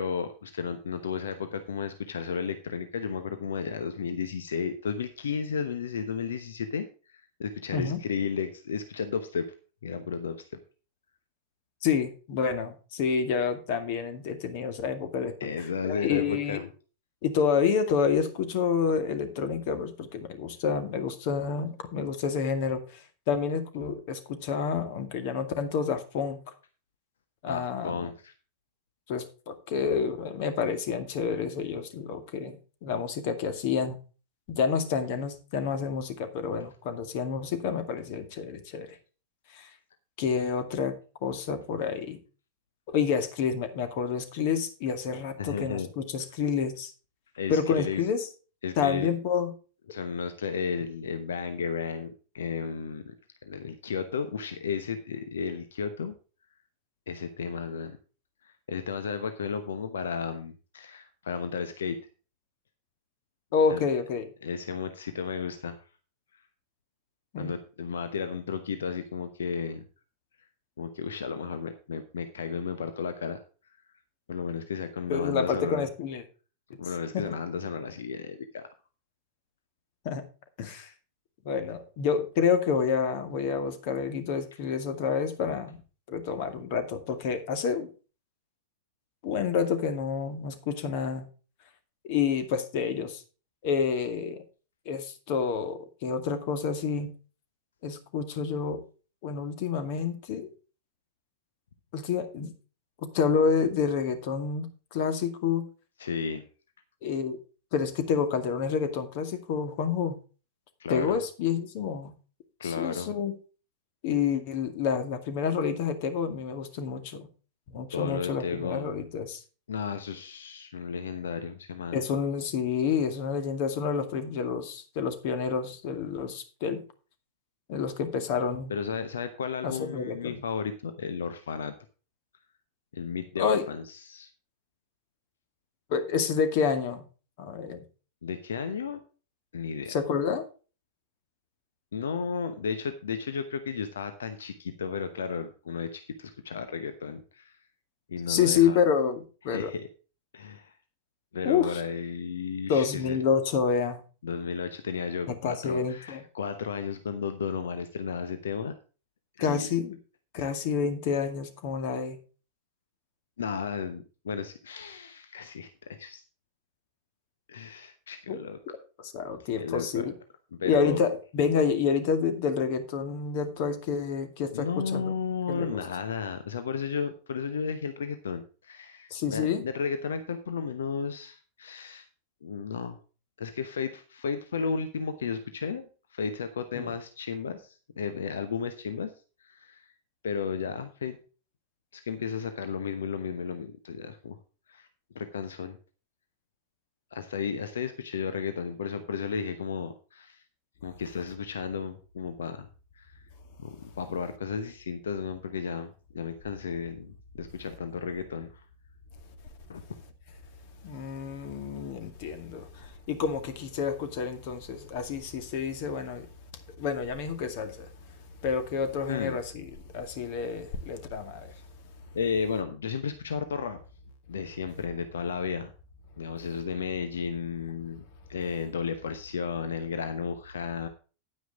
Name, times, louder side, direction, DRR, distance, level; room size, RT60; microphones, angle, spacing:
voice 1, 0.0-6.9 7.1-9.5 9.8-10.6 15.4-16.7 27.5-28.3 45.4-45.9 47.3-48.0 48.6-49.1 49.9-53.1 53.4-56.1 57.1-58.0 58.4-62.0 63.7-63.8 64.4-65.8 67.4-69.8 70.8-73.4 74.3-75.9 76.8-78.6 106.0-106.5 110.8-111.2 112.6-113.1 117.9-118.9 119.7-122.0 128.7-131.7 132.9-134.3 138.2-139.0 139.5-140.0 141.9-147.6 148.1-148.8 149.5-149.8 150.3-150.7 151.3-153.2 154.2-158.7 159.4-159.7 160.4-160.5 163.4-166.2 167.5-168.6 169.5-170.1 170.6-171.0 174.5-182.1 182.4-183.0 183.4-189.1 189.4-189.9 190.2-191.2 191.9-194.4 194.7-194.9 195.1-195.8 197.1-200.4 200.8-202.7 203.0-203.2 203.6-208.6 209.7-209.8 219.1-219.4 222.1-223.8 224.3-225.7 226.2-228.0 228.3-230.9, left 6 dB, 65° left, 10 dB, 1.0 m, -33 dB
voice 2, 11.8-16.6 17.2-26.4 27.4-28.1 29.1-34.0 34.5-39.0 39.5-39.7 40.2-40.9 41.2-42.2 42.9-46.9 47.5-48.3 48.8-49.5 63.5-64.3 67.3-67.5 75.1-76.2 77.1-77.3 80.0-80.2 80.6-80.9 81.4-85.8 86.1-87.9 89.2-91.3 92.0-93.2 93.6-94.4 94.9-97.1 97.8-98.8 99.2-100.5 101.9-102.5 103.0-105.7 107.0-107.4 107.7-110.2 110.9-112.1 112.6-113.3 114.0-117.3 117.7-119.4 121.9-126.8 127.7-128.7 129.6-130.4 133.4-133.7 135.9-137.0 137.4-137.9 139.9-140.5 148.3-149.7 151.4-151.8 152.7-154.0 155.3-156.2 159.4-160.0 160.3-162.2 168.3-168.4 169.0-170.1 170.6-175.1 175.5-175.8 179.1-179.6 186.7-186.9 210.8-216.3 216.8-217.9 218.4-221.5, left 6 dB, 50° left, 8 dB, 2.1 m, -29 dB
10.5 x 9.4 x 3.7 m, 0.35 s
figure-of-eight pair, 90°, 0 cm